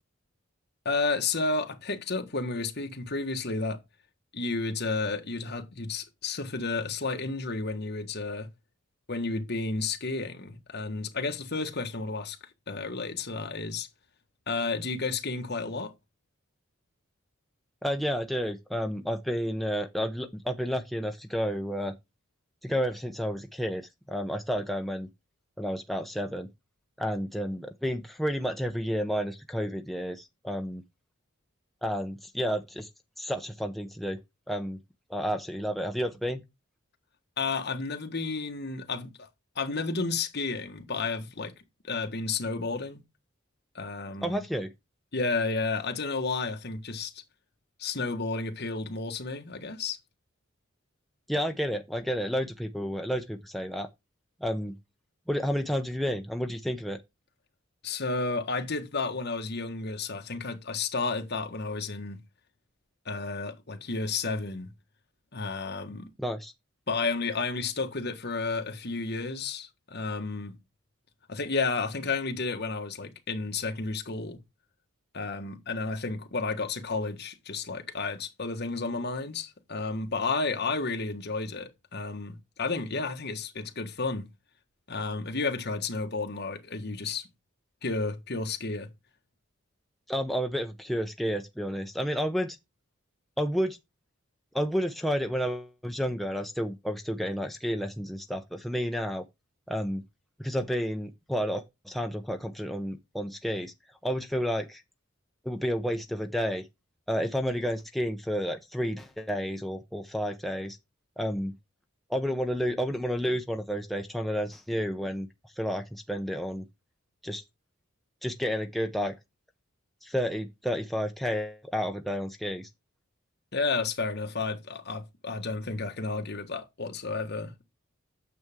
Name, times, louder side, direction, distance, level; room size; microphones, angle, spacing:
voice 1, 0.8-3.8 4.3-8.5 9.1-12.4 12.7-13.9 14.5-15.9 37.4-39.3 39.5-41.5 41.9-43.0 43.7-44.4 45.1-47.1 47.8-50.0 57.8-62.2 63.0-64.7 65.3-66.1 66.9-70.5 71.3-74.4 75.1-84.3 84.9-87.2 87.8-88.9 123.5-127.6, left 3 dB, 55° left, 1.6 m, -32 dB
voice 2, 17.8-21.9 22.6-25.1 25.6-26.5 27.0-30.8 31.8-32.9 33.2-34.2 34.5-34.8 35.1-36.4 44.2-44.7 51.3-53.9 54.4-54.8 55.3-57.0 66.2-66.5 90.1-92.6 93.4-93.8 94.5-99.2 99.7-100.0 100.4-103.7 104.0-104.8 105.4-106.6 107.1-110.8 111.2-111.6 112.1-115.3 115.6-116.7 117.2-117.4 118.2-119.1 120.0-122.7, equal, ahead, 0.7 m, -31 dB
9.3 x 7.1 x 3.6 m
head